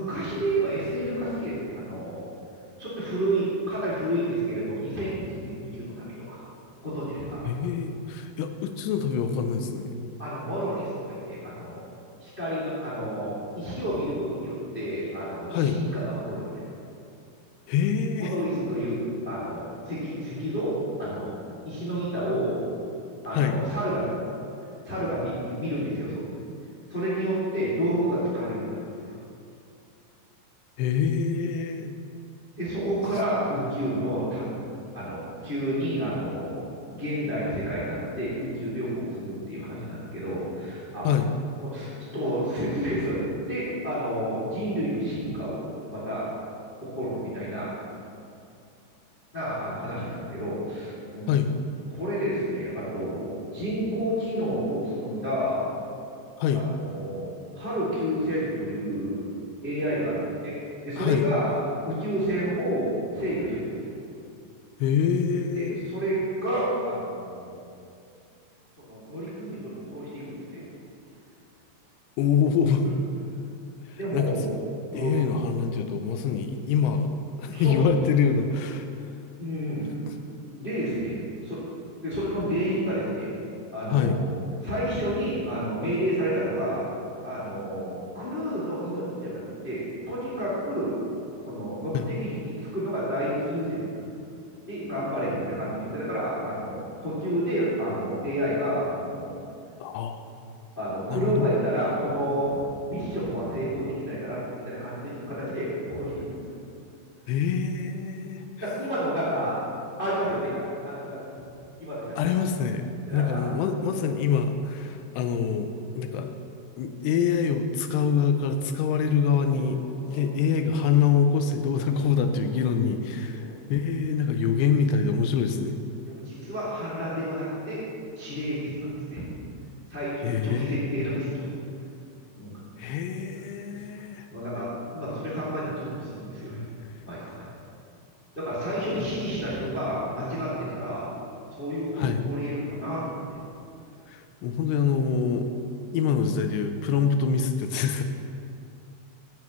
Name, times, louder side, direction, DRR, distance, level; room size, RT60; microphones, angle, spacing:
voice 1, 0.0-2.2 2.8-6.4 6.8-7.4 10.2-11.8 12.2-16.5 18.2-19.0 19.2-21.3 21.6-22.6 23.2-24.1 24.8-26.2 26.9-28.8 32.6-34.5 34.9-36.6 36.9-41.1 41.6-46.2 46.9-47.7 49.3-51.3 51.9-55.6 56.5-57.3 57.5-59.2 59.6-60.5 60.8-61.6 61.8-63.8 65.5-67.6 68.8-70.6 72.8-72.9 74.0-74.4 74.9-75.2 77.5-77.9 79.4-79.8 80.5-81.2 81.4-81.6 82.0-83.3 83.7-84.3 84.6-86.8 87.2-91.0 91.4-93.8 94.6-99.4 100.7-102.6 102.9-106.3 108.6-109.5 110.0-111.4 111.8-112.3 113.0-113.4 119.5-120.2 122.4-122.7 123.3-123.5 126.0-127.8 128.1-129.2 129.9-131.5 132.3-132.6 133.6-133.8 134.3-136.6 137.0-137.4 138.3-141.1 141.5-143.4 145.8-145.9, equal, 20° left, -9 dB, 1.6 m, -30 dB
voice 2, 7.4-10.0 15.5-15.8 17.7-18.3 23.3-23.6 30.8-31.9 41.0-41.3 51.3-51.5 56.4-56.7 61.0-61.3 64.8-65.8 72.2-72.9 73.9-74.6 74.9-77.1 77.4-78.9 83.9-84.2 91.9-92.1 99.8-100.2 101.1-101.5 107.3-108.7 112.2-116.4 116.8-119.8 120.1-125.8 130.2-130.8 132.8-134.3 138.9-139.1 142.0-142.2 144.1-145.5 145.9-148.0, left 6 dB, 80° left, 7 dB, 2.6 m, -25 dB
15.5 x 9.0 x 3.1 m, 2.5 s
omnidirectional pair, 4.9 m